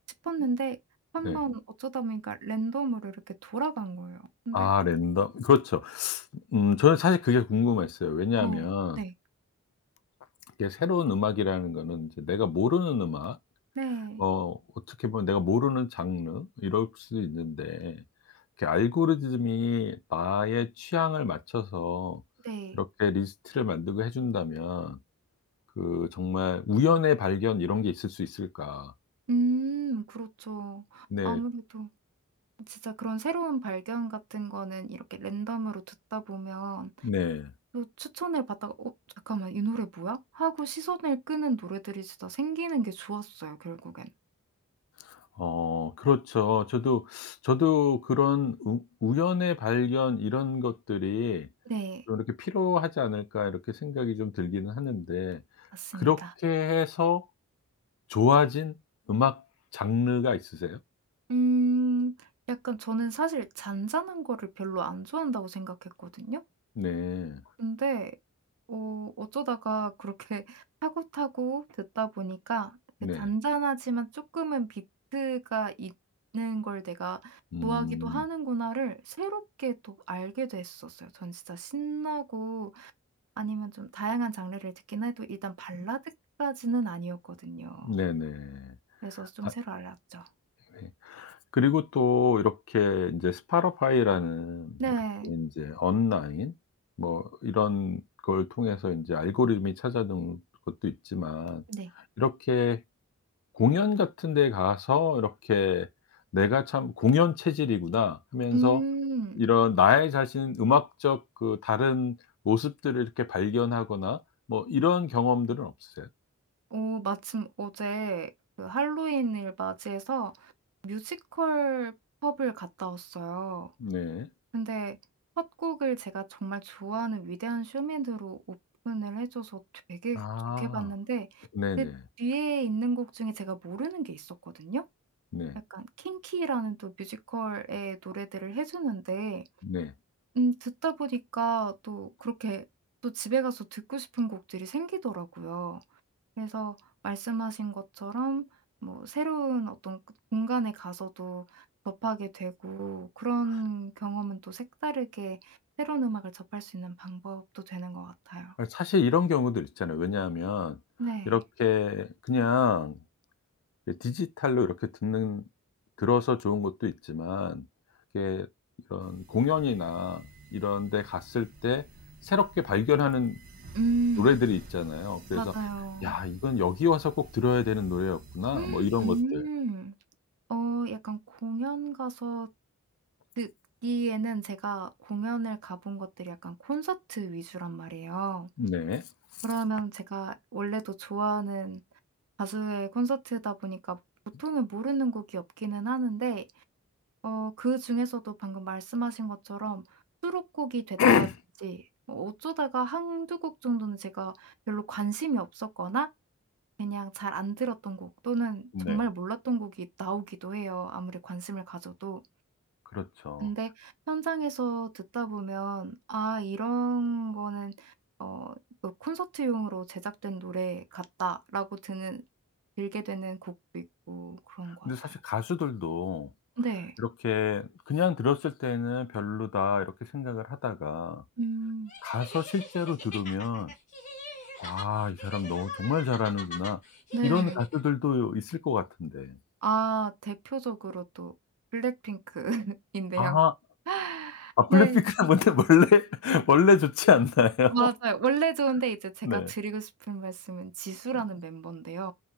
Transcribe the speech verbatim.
싶었는데 한 네. 번 어쩌다 보니까 랜덤으로 이렇게 돌아간 거예요. 근데 아 랜덤 그렇죠. 음 저는 사실 그게 궁금했어요. 어 왜냐하면 네. 이게 새로운 음악이라는 거는 이제 내가 모르는 음악 네. 어 어떻게 보면 내가 모르는 장르 이럴 수도 있는데 이렇게 알고리즘이 나의 취향을 맞춰서 네. 이렇게 리스트를 만들고 해 준다면 그 정말 '우연의 발견 이런 게 있을 수 있을까.' 음 그렇죠. 네. 아무래도 진짜 그런 새로운 발견 같은 거는 이렇게 랜덤으로 듣다 보면 네. 또 추천을 받다가 '어 잠깐만 이 노래 뭐야?' 하고 시선을 끄는 노래들이 진짜 생기는 게 좋았어요 결국엔. 어 그렇죠. 저도 저도 그런 우 '우연의 발견 이런 것들이 네. 좀 이렇게 필요하지 않을까.' 이렇게 생각이 좀 들기는 하는데 맞습니다. 그렇게 해서 좋아진 음악 장르가 있으세요? 음 약간 저는 사실 잔잔한 거를 별로 안 좋아한다고 생각했거든요. 네. 근데 어 어쩌다가 그렇게 타고 타고 듣다 보니까 그 네. 잔잔하지만 쪼끔은 비트가 있는 걸 '내가 좋아하기도 음. 하는구나.'를 새롭게 또 알게 됐었어요. 전 진짜 신나고 아니면 좀 다양한 장르를 듣긴 해도 일단 발라드까지는 아니었거든요. 네네. 그래서 좀 아 새로 알았죠. 네. 그리고 또 이렇게 인제 스파티파이라는 이렇게 네. 인제 온라인 뭐 이런 걸 통해서 인제 알고리즘이 찾아주는 것도 있지만 네. 이렇게 공연 같은 데 가서 이렇게 '내가 참 공연 체질이구나.' 하면서 음. 이런 나의 자신 음악적 그 다른 모습들을 이렇게 발견하거나 뭐 이런 경험들은 없으세요? 어 마침 어제 그 할로윈을 맞이해서 뮤지컬 펍을 갔다 왔어요. 네. 근데 첫 곡을 제가 정말 좋아하는 위대한 쇼맨으로 오픈을 해 줘서 되게 좋게 아. 봤는데 그 네네. 뒤에 있는 곡 중에 제가 모르는 게 있었거든요. 네. 약간 킹키라는 또 뮤지컬의 노래들을 해 주는데 네. 음 듣다 보니까 또 그렇게 또 집에 가서 듣고 싶은 곡들이 생기더라고요. 그래서 말씀하신 것처럼 뭐 새로운 어떤 그 공간에 가서도 접하게 되고 그런 경험은 또 색다르게 새로운 음악을 접할 수 있는 방법도 되는 것 같아요. 아 사실 이런 경우들 있잖아요. 왜냐하면 네. 이렇게 그냥 이 디지털로 이렇게 듣는 들어서 좋은 것도 있지만 이게 이런 공연이나 이런 데 갔을 때 새롭게 발견하는 음. 노래들이 있잖아요. 그래서 맞아요. '야 이건 여기 와서 꼭 들어야 되는 노래였구나.' 뭐 이런 것들. 음. 어 약간 공연 가서 듣기에는 제가 공연을 가본 것들이 약간 콘서트 위주란 말이에요. 네. 그러면 제가 원래도 좋아하는 가수의 콘서트다 보니까 보통은 모르는 곡이 없기는 하는데 어 그중에서도 방금 말씀하신 것처럼 수록곡이 됐다든지 뭐 어쩌다가 한두 곡 정도는 제가 별로 관심이 없었거나 그냥 잘 안 들었던 곡 또는 네. 정말 몰랐던 곡이 나오기도 해요, 아무리 관심을 가져도. 그렇죠. 근데 현장에서 듣다 보면 '아 이런 거는 어 그 콘서트용으로 제작된 노래 같다.'라고 드는 들게 되는 곡도 있고 그런 것 근데 같아요. 사실 가수들도 네. 이렇게 그냥 들었을 때는 '별로다.' 이렇게 생각을 하다가 음. 가서 실제로 들으면 '아 이 사람 너무 정말 잘하는구나.' 이런 네. 가수들도 있을 것 같은데. 아 대표적으로 또 블랙핑크인데요. 아. 아 네. 블랙핑크는 근데 원래 원래 좋지 않나요? 맞아요. 원래 좋은데 이제 제가 네. 드리고 싶은 말씀은 지수라는 멤버인데요.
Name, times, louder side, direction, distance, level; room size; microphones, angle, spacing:
voice 1, 0.2-0.8 1.1-4.7 8.4-8.7 8.9-9.1 13.8-14.2 22.4-22.8 29.3-31.9 32.7-37.1 37.7-38.9 39.3-44.1 51.7-52.0 55.7-56.3 61.3-62.1 62.5-66.4 67.6-68.1 68.7-71.6 72.0-72.7 73.1-74.8 75.1-75.9 76.3-82.9 83.4-86.0 86.4-87.9 89.0-90.3 94.8-95.3 101.7-101.9 108.5-109.4 116.7-118.3 118.6-120.5 120.8-121.9 122.2-123.7 124.5-125.0 125.4-128.6 128.9-129.6 129.9-130.2 130.6-131.5 131.8-131.9 132.2-134.8 135.7-139.4 140.3-142.6 143.0-145.8 146.4-146.8 147.0-148.5 148.8-150.0 150.3-158.5 161.0-161.4 173.7-174.3 175.3-176.1 178.5-179.9 180.5-182.5 183.4-183.5 183.8-188.5 189.4-191.8 192.4-194.0 194.4-196.4 197.2-199.8 200.2-201.3 201.6-201.8 202.1-206.1 206.8-212.2 213.4-217.9 218.2-218.6 218.8-222.2 222.8-225.1 226.6-226.9 231.4-231.9 237.1-237.6 239.6-241.3 241.7-243.4 243.9-245.0 247.7-252.1, right 4 dB, 90° right, 0.5 m, -32 dB
voice 2, 4.5-6.2 6.5-9.0 10.6-13.4 14.2-14.6 14.9-18.0 18.6-22.2 22.7-25.0 25.8-28.9 31.1-31.4 37.0-37.5 45.4-51.5 52.1-55.4 55.9-57.2 58.1-58.8 59.1-59.4 59.7-60.8 66.8-67.4 73.0-73.3 77.5-78.2 87.8-88.7 89.4-89.5 90.7-94.8 95.2-96.5 97.0-100.4 100.7-101.6 102.2-102.8 103.5-105.9 106.3-108.8 109.4-112.2 112.5-114.2 114.5-116.1 123.8-124.3 130.2-130.9 131.5-131.9 135.3-135.6 139.6-139.9 158.6-160.8 161.3-163.0 163.9-165.4 166.0-167.7 168.1-168.5 168.9-171.8 172.2-173.4 174.2-175.5 176.0-179.4 188.6-189.0 201.0-201.3 208.7-209.0 212.9-213.5 224.9-226.3 227.0-231.2 232.0-233.7 234.6-236.8 237.2-239.4 243.2-243.5 244.6-247.9 249.2-249.5, left 7 dB, 70° left, 0.3 m, -26 dB
sound 1, 169.0-179.2, right 3 dB, 40° right, 0.5 m, -49 dB
sound 2, 231.9-237.9, left 2 dB, 35° left, 0.6 m, -42 dB
2.4 x 2.1 x 2.8 m
head